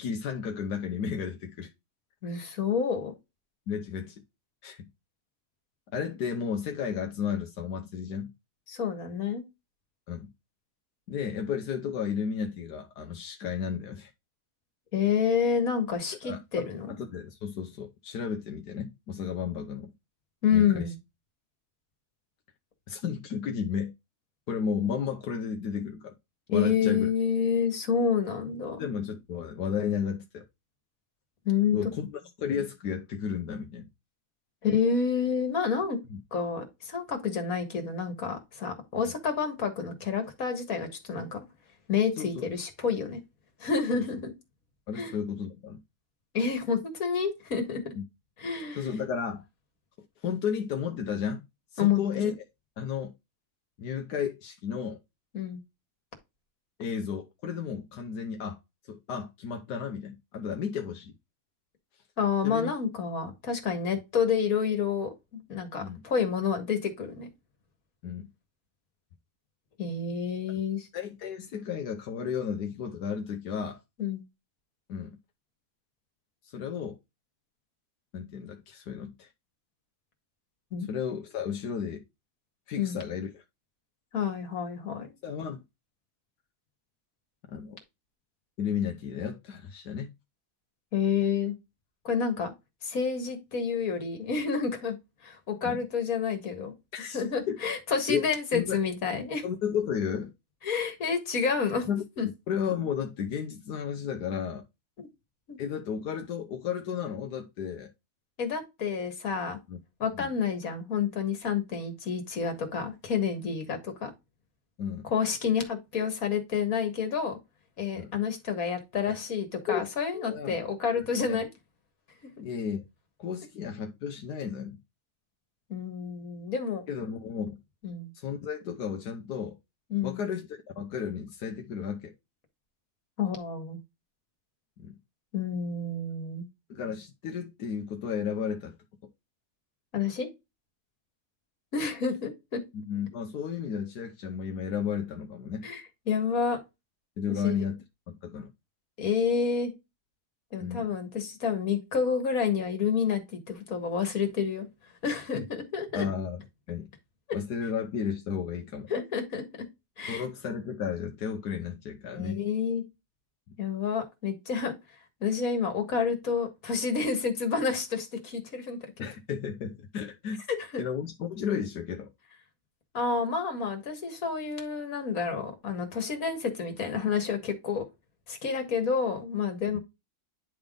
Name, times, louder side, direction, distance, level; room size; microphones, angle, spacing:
voice 1, 0.0-1.7 3.7-4.2 4.6-4.9 5.9-8.3 10.1-10.3 11.1-14.1 16.2-19.9 20.5-20.8 22.9-23.9 24.5-26.1 26.5-27.1 28.8-30.4 31.7-32.1 32.4-33.9 36.1-36.2 39.0-39.1 42.2-42.4 43.9-44.0 44.9-45.8 48.0-48.1 48.7-49.4 50.2-51.4 51.7-52.3 52.8-53.1 53.8-55.0 56.8-58.6 58.9-61.1 62.4-62.7 65.8-66.0 68.0-68.3 70.9-73.8 74.9-75.2 76.4-77.0 78.1-79.3 80.9-82.0 82.7-83.4 85.2-85.6 87.5-87.8 88.6-90.1 95.6-95.8 96.9-97.6 98.1-98.3 98.5-98.8 99.4-100.3 101.9-104.6 105.6-107.9 109.7-109.8 110.2-110.3 114.8-115.1 117.9-118.2 119.1-119.2 119.7-119.9 120.1-120.6 121.0-121.4 122.4-122.8 123.2-124.8 126.9-127.6 128.1-129.6 130.0-130.5 130.8-132.1 134.8-135.0 136.7-138.7 142.7-145.7 147.2-148.5 150.6-150.9 155.9-156.4 156.7-156.9 157.3-158.9 160.1-162.4 169.0-170.4 170.8-172.1, left 7 dB, 85° left, 1.4 m, -33 dB
voice 2, 2.2-3.1 8.7-9.4 14.9-16.9 20.4-21.0 26.5-28.8 31.5-31.8 34.6-36.0 36.3-41.5 41.9-43.2 43.6-44.3 45.0-45.1 46.3-47.8 48.4-48.8 51.8-52.3 55.3-55.6 62.2-67.3 69.8-70.9 74.0-74.2 80.7-80.9 82.8-83.0 84.1-85.1 90.9-91.5 92.0-92.5 92.8-95.0 95.2-96.7 97.1-99.4 100.6-101.9 102.2-102.3 105.0-105.1 105.5-105.6 108.4-109.6 110.0-114.1 115.0-117.4 117.8-121.5 125.7-126.8 127.8-128.1 129.9-130.2 133.2-133.8 135.3-136.5 139.9-140.3 141.7-142.6 145.6-145.8 146.1-146.6 147.3-147.5 149.0-149.7 150.5-154.7 155.0-156.1 158.9-159.5 160.0-160.2 162.1-162.8 163.6-164.7 165.2-168.9 170.5-170.8 172.9-177.8 178.3-179.8, left 6 dB, 65° left, 2.0 m, -29 dB
10.0 x 3.6 x 3.7 m
omnidirectional pair, 1.7 m